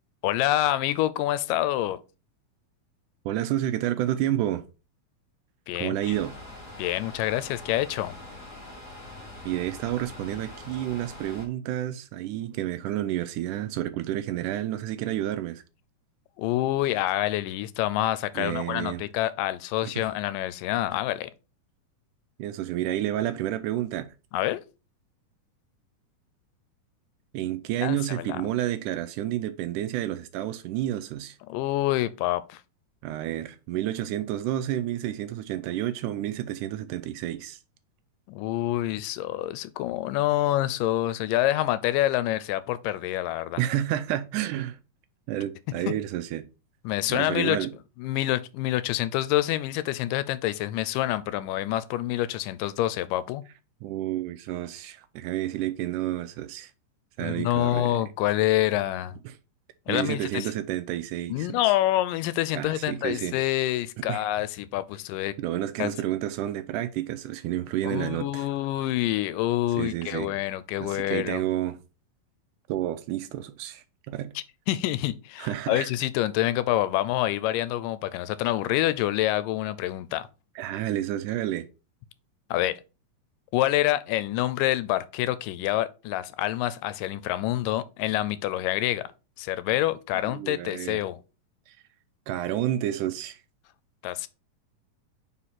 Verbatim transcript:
Hola amigo, ¿cómo ha estado? Hola socio, ¿qué tal? ¿Cuánto tiempo? ¿Cómo Bien, le ha ido? bien, muchas gracias. ¿Qué ha hecho? Y he estado respondiendo aquí unas preguntas ahí que me dejó en la universidad sobre cultura en general. No sé si quiere ayudarme. Uy, hágale, listo. Vamos a sacar una buena Bien, notica al socio en la universidad. Hágale. bien, socio. Mira, ahí le va la primera pregunta. A ver, ¿En qué año se láncemela. firmó la Declaración de Independencia de los Estados Unidos, socio? Uy, pap. A ver, mil ochocientos doce, mil seiscientos ochenta y ocho, mil setecientos setenta y seis. Uy, socio, ¿cómo no, socio? Ya deja materia de la universidad por perdida, la verdad. A ver, a ver, socio. Me No, suena pero mil ocho- igual. mil och- mil ochocientos doce y mil setecientos setenta y seis me suenan, pero me voy más por mil ochocientos doce, papu. Uy, socio. Déjame decirle que no, socio. Sabe No, ¿cuál correcto. era? Era Mil mil setecientos setecientos. setenta y seis, socio. No, mil setecientos Casi, setenta y casi. seis, casi, papu, estuve Lo bueno es que esas casi. preguntas son de práctica, socio, y no influyen en la nota. Uy, Sí, uy, sí, qué sí. bueno, qué Así que ahí bueno. tengo todos listos, socio. A ver. A ver, Susito, entonces venga, papá, vamos a ir variando como para que no sea tan aburrido. Yo le hago una pregunta. Hágale, socio, hágale. A ver, ¿cuál era el nombre del barquero que guiaba las almas hacia el inframundo en la mitología griega? Cerbero, Caronte, Uy, a ver. Teseo. Caronte, socio. ¿Estás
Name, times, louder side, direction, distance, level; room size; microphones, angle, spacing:
voice 1, 0.2-2.0 5.7-6.2 6.8-8.2 16.4-21.3 24.3-24.6 27.8-28.4 31.5-32.6 38.3-43.6 45.9-46.0 46.9-47.7 48.0-53.4 57.2-59.2 59.9-60.5 61.3-65.3 65.8-65.9 67.8-71.4 74.4-80.3 82.5-82.8 83.5-89.0 89.4-91.2 94.0-94.3, left 14 dB, 85° left, 2.1 m, -27 dB
voice 2, 3.3-4.6 5.8-6.3 9.5-15.6 18.4-19.0 19.8-20.1 22.4-24.1 27.3-31.4 33.0-37.6 43.6-44.8 45.3-46.5 47.1-47.7 53.8-56.7 57.2-58.0 59.3-59.4 59.9-61.5 62.5-63.4 64.0-64.2 65.4-68.5 69.8-70.3 70.8-71.8 72.7-74.3 75.4-75.9 80.6-81.7 90.3-91.0 91.7-91.8 92.3-93.4, right 13 dB, 80° right, 1.9 m, -30 dB
sound 1, 6.0-11.5, left 2 dB, 25° left, 2.1 m, -43 dB
5.0 x 4.2 x 5.7 m
omnidirectional pair, 3.9 m